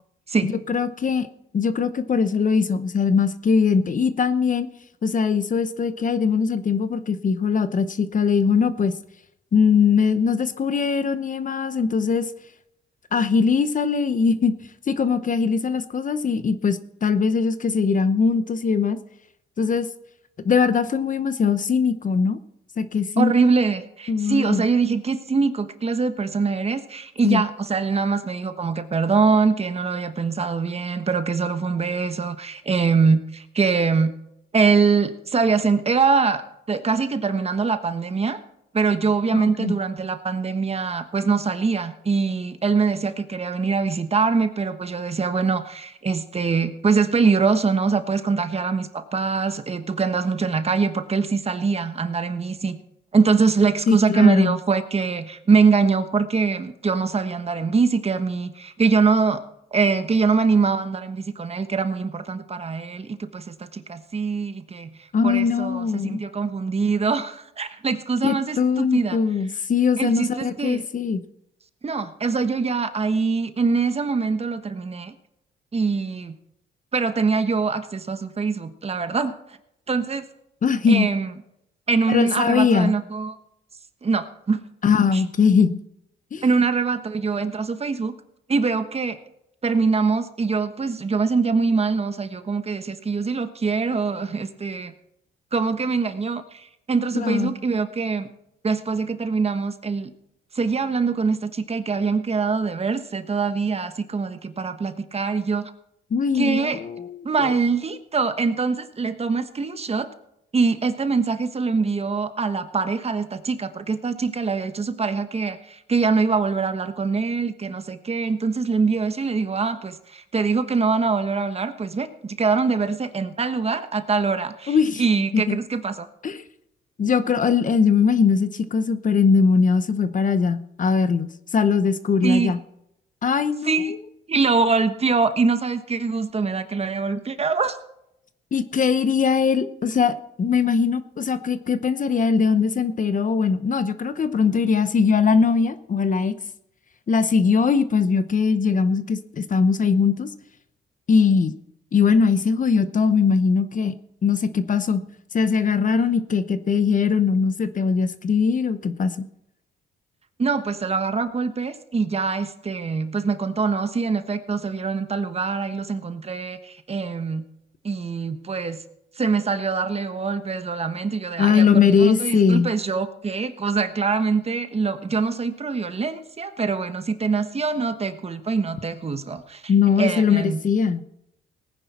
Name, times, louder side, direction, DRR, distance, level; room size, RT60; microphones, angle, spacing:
voice 1, 0.4-1.3 1.5-4.7 5.0-9.0 9.5-12.3 13.1-14.5 14.9-19.0 19.6-19.9 20.4-22.4 22.8-23.3 24.1-24.6 27.2-27.4 39.3-39.7 53.9-54.5 65.1-66.2 68.2-71.2 80.6-81.1 82.1-82.9 84.8-85.8 86.3-86.4 97.1-97.5 106.1-107.5 124.7-125.0 125.3-125.6 126.2-126.4 127.0-132.6 133.2-134.0 138.5-146.4 147.1-150.3 151.1-151.5 151.9-153.9 154.2-155.0 155.3-159.2 171.4-172.7 179.7-181.0, left 5 dB, 40° left, 13 dB, 0.9 m, -21 dB
voice 2, 23.2-34.1 34.5-36.4 36.7-38.4 38.7-52.8 53.1-59.4 59.7-64.9 65.2-69.2 70.0-70.8 71.8-75.1 75.7-76.3 76.9-79.3 79.9-80.2 80.9-81.3 81.9-83.3 84.0-84.6 85.1-85.2 86.4-88.1 88.5-89.2 89.6-94.9 95.5-98.3 98.6-100.1 100.5-105.7 106.3-106.8 107.2-110.1 110.5-126.1 132.2-132.5 133.7-133.9 134.3-137.8 160.4-167.4 167.8-168.8 169.2-179.7 180.0-180.6, right 4 dB, 30° right, 10 dB, 1.2 m, -23 dB
18.5 x 10.0 x 4.3 m, 0.81 s
cardioid pair, 90°, 20 cm